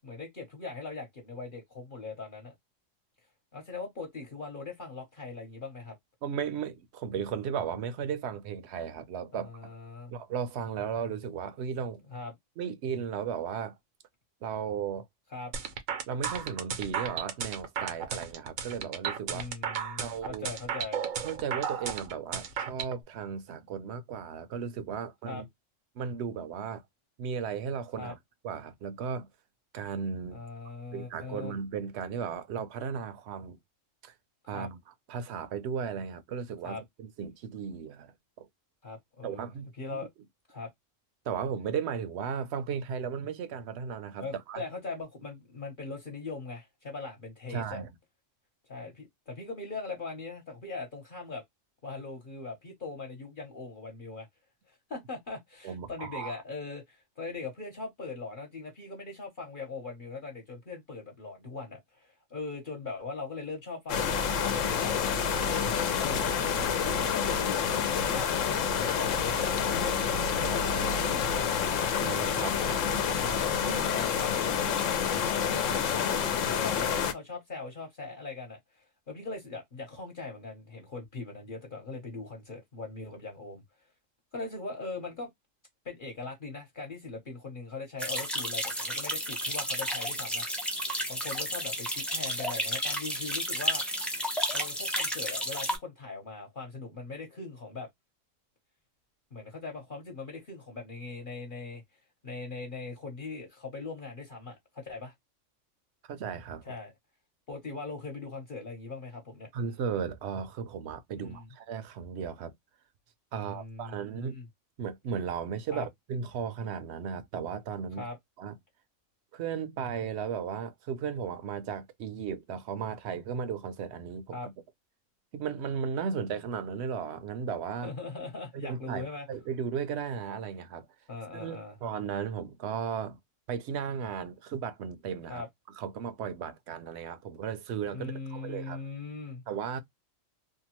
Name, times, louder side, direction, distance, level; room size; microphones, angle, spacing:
voice 1, 0.0-2.5 3.5-5.9 9.3-10.1 12.1-12.3 15.3-15.5 19.3-21.0 25.3-25.4 28.0-28.1 30.3-31.5 34.4-34.7 36.6-36.8 38.8-39.5 39.8-40.1 40.5-40.7 44.2-47.8 48.7-51.4 51.8-54.3 54.7-64.9 65.4-68.3 68.7-71.6 73.3-83.6 84.3-85.3 85.8-90.5 91.1-93.8 94.5-97.9 99.3-101.8 102.2-105.1 106.6-106.9 107.5-109.5 111.2-111.5 113.4-114.5 115.7-115.9 117.9-118.2 124.3-124.5 127.8-129.3 131.1-131.8 135.3-135.5 137.9-139.4, left 3 dB, 45° left, 1.0 m, -40 dB
voice 2, 6.2-9.5 10.1-12.0 12.6-13.7 14.4-15.1 16.1-19.5 20.0-20.5 21.2-25.5 26.0-26.8 27.2-28.1 28.4-29.3 29.7-30.4 30.9-33.6 34.0-34.1 34.5-34.8 35.1-38.5 39.2-40.0 41.3-44.6 47.5-47.9 55.6-56.4 72.0-72.7 106.1-106.7 109.5-112.5 113.3-114.4 114.8-118.1 118.4-118.6 119.3-124.4 125.3-127.9 128.5-130.9 131.3-133.2 133.5-135.4 135.8-138.8 139.5-139.8, right 7 dB, 65° right, 0.8 m, -35 dB
sound 1, 15.5-22.9, right 7 dB, 90° right, 1.1 m, -34 dB
sound 2, 63.9-77.1, left 7 dB, 80° left, 1.0 m, -28 dB
sound 3, 88.0-95.8, equal, ahead, 0.4 m, -32 dB
2.7 x 2.2 x 2.9 m
omnidirectional pair, 1.3 m